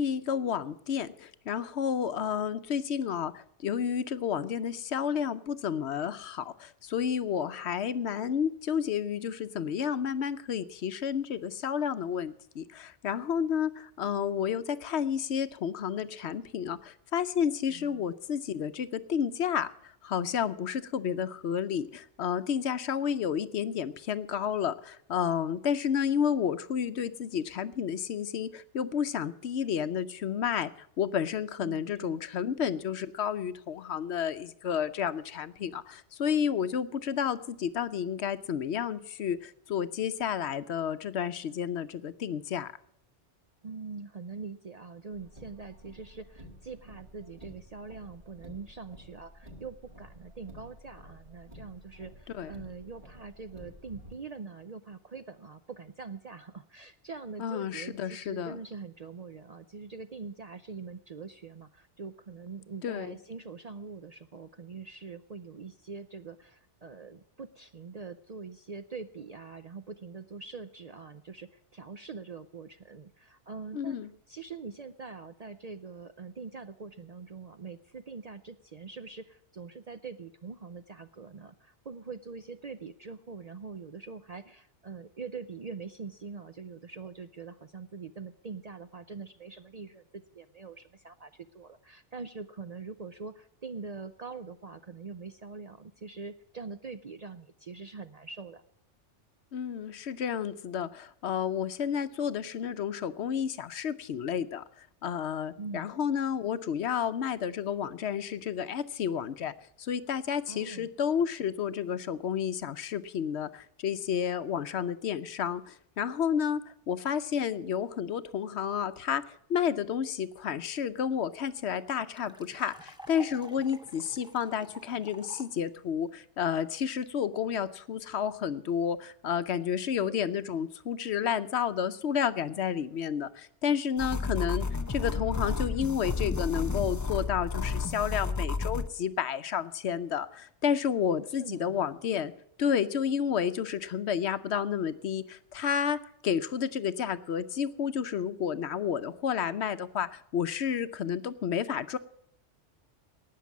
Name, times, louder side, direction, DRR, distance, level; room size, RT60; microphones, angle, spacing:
voice 1, 0.0-30.7 31.0-42.7 52.3-52.6 57.4-58.6 62.8-63.2 73.7-74.1 99.5-142.3 142.6-152.0, left 8 dB, 70° left, 13 dB, 0.9 m, -31 dB
voice 2, 17.7-18.0 31.6-32.3 43.6-74.0 74.3-98.6 105.6-105.9 110.5-110.9 130.0-130.1 141.0-141.8, right 4 dB, 45° right, 10 dB, 0.5 m, -43 dB
Car, 45.1-54.1, equal, 30° right, 2.0 m, -51 dB
sound 1, 120.8-120.9 121.1-121.2 121.5-125.6, right 1 dB, 5° right, 1.1 m, -50 dB
sound 2, 134.0-138.9, left 4 dB, 30° left, 0.3 m, -31 dB
18.5 x 6.7 x 7.2 m, 0.71 s
omnidirectional pair, 1.2 m